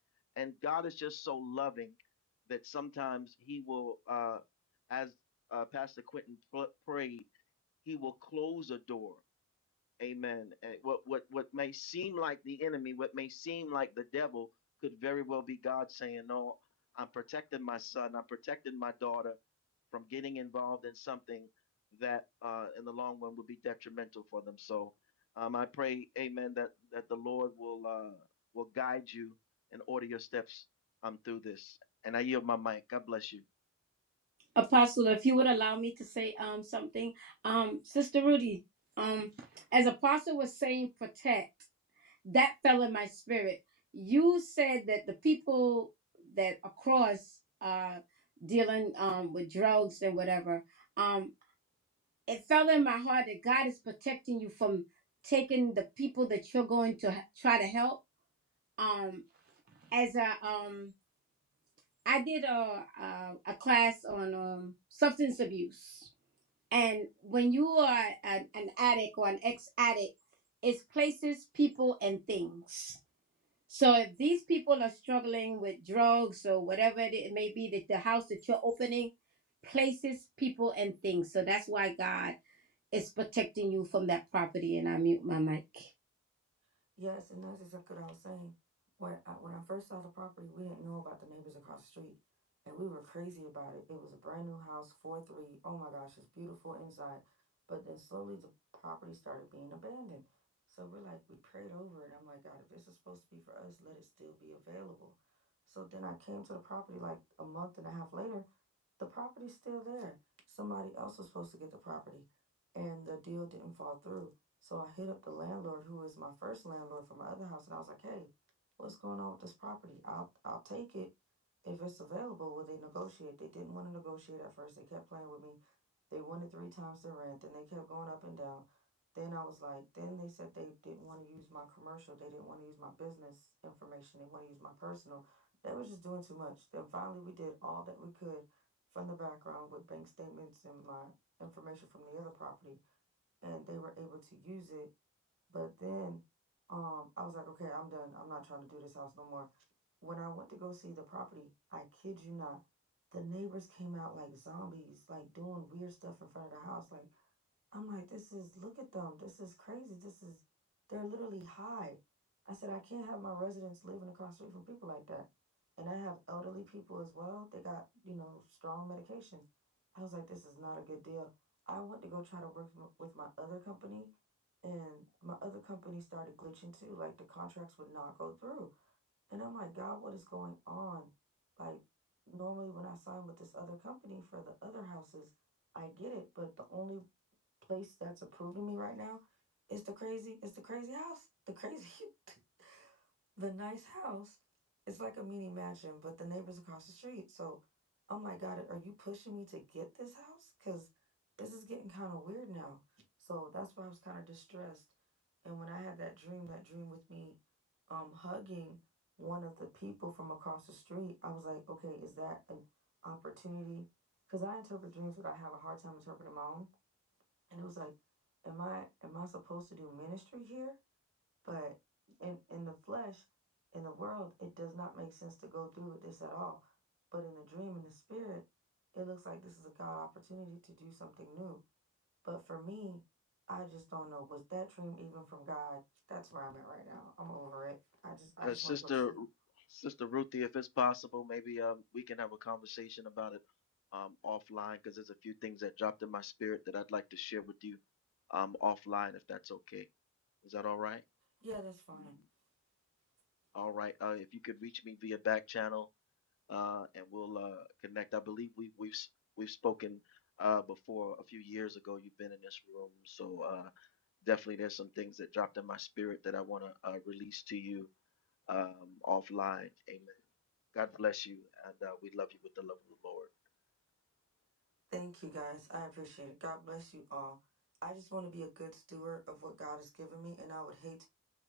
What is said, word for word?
And God is just so loving that sometimes He will, uh, as uh, Pastor Quentin pr- prayed, He will close a door. Amen. And what what what may seem like the enemy, what may seem like the devil, could very well be God saying, "No, I'm protecting my son. I'm protecting my daughter from getting involved in something that, uh, in the long run, will be detrimental for them." So, um, I pray, Amen, that that the Lord will uh, will guide you and order your steps um through this. And I yield my mic. God bless you. Apostle, if you would allow me to say um something, um, Sister Rudy, um, as Apostle was saying, protect, that fell in my spirit. You said that the people that across uh dealing um with drugs and whatever, um, it fell in my heart that God is protecting you from taking the people that you're going to h- try to help. Um, as a um, I did a a, a class on um substance abuse. And when you are an, an addict or an ex-addict, it's places, people, and things. So if these people are struggling with drugs or whatever it may be, that the house that you're opening, places, people, and things. So that's why God is protecting you from that property. And I mute my mic. Yes, and that's exactly what I was saying. When I, when I first saw the property, we didn't know about the neighbors across the street. And we were crazy about it. It was a brand new house, four three. Oh my gosh, it's beautiful inside. But then slowly the property started being abandoned. So we're like, we prayed over it. I'm like, God, if this is supposed to be for us, let it still be available. So then I came to the property like a month and a half later. The property's still there. Somebody else was supposed to get the property, and the deal didn't fall through. So I hit up the landlord, who is my first landlord for my other house, and I was like, hey, what's going on with this property? I'll I'll take it if it's available. Will they negotiate? They didn't want to negotiate at first. They kept playing with me. They wanted three times the rent, and they kept going up and down. Then I was like, then they said they didn't want to use my commercial. They didn't want to use my business information. They want to use my personal. They were just doing too much. Then finally we did all that we could from the background with bank statements and my information from the other property, and they were able to use it. But then um, I was like, okay, I'm done. I'm not trying to do this house no more. When I went to go see the property, I kid you not, the neighbors came out like zombies, like doing weird stuff in front of the house. Like, I'm like, this is, look at them. This is crazy. This is, they're literally high. I said, I can't have my residents living across the street from people like that. And I have elderly people as well. They got, you know, strong medication. I was like, this is not a good deal. I went to go try to work with my other company, and my other company started glitching too. Like, the contracts would not go through. And I'm like, God, what is going on? Like, normally when I sign with this other company for the other houses, I get it. But the only place that's approving me right now is the crazy, it's the crazy house. The crazy, the nice house. It's like a mini mansion, but the neighbors across the street. So I'm like, God, are you pushing me to get this house? Because this is getting kind of weird now. So that's why I was kind of distressed. And when I had that dream, that dream with me um, hugging one of the people from across the street, I was like, okay, is that an opportunity? Because I interpret dreams, but I have a hard time interpreting my own. And it was like, am I am I supposed to do ministry here? But in, in the flesh, in the world, it does not make sense to go through with this at all. But in the dream, in the spirit, it looks like this is a God opportunity to do something new. But for me, I just don't know. Was that dream even from God? That's where I'm at right now. I'm over it. I just, I uh, just Sister Sister Ruthie, if it's possible, maybe um we can have a conversation about it um offline, because there's a few things that dropped in my spirit that I'd like to share with you um offline, if that's okay. Is that all right? Yeah, that's fine. All right. Uh, if you could reach me via back channel, uh, and we'll uh, connect. I believe we we've we've spoken uh, before a few years ago. You've been in this room, so uh, definitely there's some things that dropped in my spirit that I want to uh, release to you um, offline. Amen. God bless you, and uh, we love you with the love of the Lord. Thank you, guys. I appreciate it. God bless you all. I just want to be a good steward of what God has given me, and I would hate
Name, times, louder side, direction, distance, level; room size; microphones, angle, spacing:
voice 1, 0.4-1.9 2.5-4.4 4.9-5.1 5.5-7.2 7.9-9.2 10.0-14.5 14.8-16.6 16.9-19.4 19.9-21.5 22.0-24.9 25.4-28.2 28.5-29.3 29.7-30.6 31.0-31.8 32.0-33.4 238.4-239.3 239.7-243.4 243.9-247.8 248.3-249.9 250.4-251.0 252.0-252.1 253.5-255.9 256.5-259.1 259.4-260.0 260.4-263.7 264.2-267.9 268.5-270.1 270.7-272.8 273.0-273.3, left 7 dB, 80° left, 0.3 m, -39 dB
voice 2, 34.6-38.6 39.0-39.3 39.7-41.4 42.3-43.6 43.9-45.9 46.3-47.2 47.6-48.0 48.4-50.6 51.0-51.3 52.3-53.7 54.0-54.8 55.2-58.0 58.8-59.2 59.9-60.9 62.1-66.1 66.7-70.1 70.6-72.9 73.7-79.1 79.6-82.3 82.9-85.9, right 3 dB, 45° right, 0.4 m, -31 dB
voice 3, 87.0-88.5 89.0-92.1 92.6-97.2 97.7-100.2 100.7-105.1 105.7-108.4 109.0-110.1 110.5-112.2 112.7-114.3 114.6-118.3 118.8-121.1 121.6-125.7 126.1-128.6 129.1-138.4 138.9-141.1 141.4-142.8 143.4-144.9 145.5-146.2 146.7-149.5 150.0-152.6 153.1-157.1 157.7-160.4 160.9-162.0 162.4-165.3 165.8-169.4 169.9-171.3 171.7-174.1 174.6-178.7 179.3-181.1 181.6-181.8 182.3-185.3 185.7-187.1 187.7-189.3 189.7-193.0 193.4-194.3 194.9-197.6 198.1-200.9 201.4-202.8 203.2-204.8 205.4-207.4 207.9-208.8 209.2-212.6 213.0-213.9 214.3-216.7 217.5-217.9 218.4-220.8 221.4-221.8 222.2-223.2 223.7-226.7 227.1-228.4 228.9-231.6 232.2-233.0 233.5-235.8 236.1-237.8 238.0-239.2 251.4-252.2 274.9-277.4 277.8-281.1, right 2 dB, 65° right, 1.4 m, -46 dB
5.8 x 2.1 x 2.2 m
head